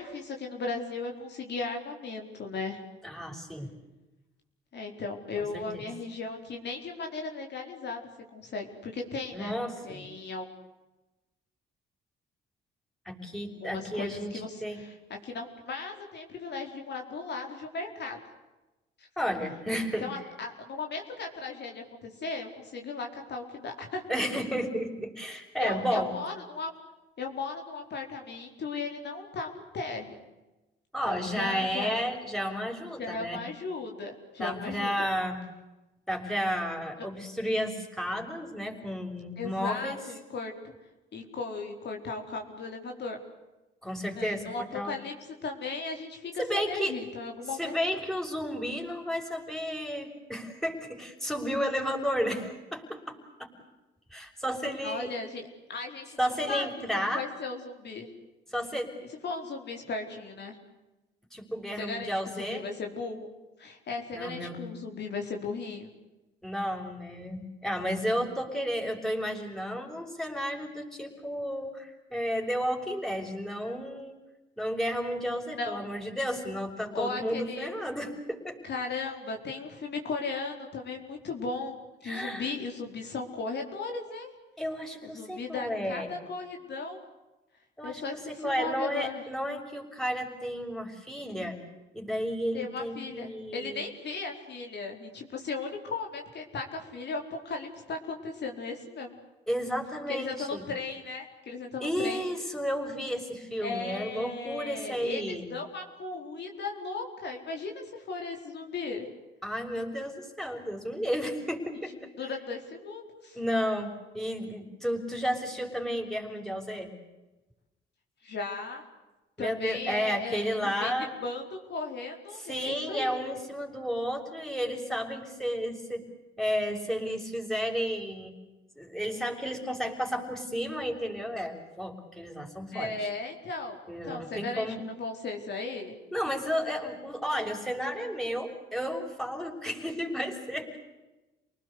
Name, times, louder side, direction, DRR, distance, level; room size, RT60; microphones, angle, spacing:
voice 1, 0.0-2.8 4.7-9.6 9.8-10.5 13.5-18.2 19.0-19.1 20.0-24.2 25.6-26.7 27.2-30.1 31.0-32.0 33.0-35.1 39.4-40.5 41.1-43.2 44.1-45.2 45.4-47.7 54.8-55.4 55.7-56.7 56.9-58.1 59.2-60.6 61.8-63.3 63.6-65.9 75.6-75.9 76.9-77.7 78.6-84.3 85.0-87.0 87.8-89.2 92.5-99.1 100.1-102.2 103.6-109.1 112.0-113.4 118.2-118.8 119.4-120.9 121.2-123.1 132.7-135.9, left 3 dB, 60° left, 2 dB, 4.7 m, -36 dB
voice 2, 3.0-3.7 5.5-5.8 9.3-10.1 13.0-14.8 19.2-20.1 24.1-26.1 30.9-33.4 34.4-35.4 36.1-40.0 43.8-44.9 46.4-46.9 47.6-53.5 54.1-55.1 56.2-57.2 58.5-58.9 61.3-62.6 64.1-64.6 66.4-74.1 74.6-78.6 82.0-82.5 84.6-86.1 87.8-91.6 91.9-93.8 99.5-100.7 101.8-105.5 109.4-111.9 113.3-116.9 119.4-121.1 122.3-126.0 126.4-128.3 128.8-133.1 133.9-134.8 136.1-140.8, equal, ahead, 2 dB, 6.5 m, -32 dB
29.5 x 19.5 x 8.2 m, 1.1 s
cardioid pair, 90°, 20 cm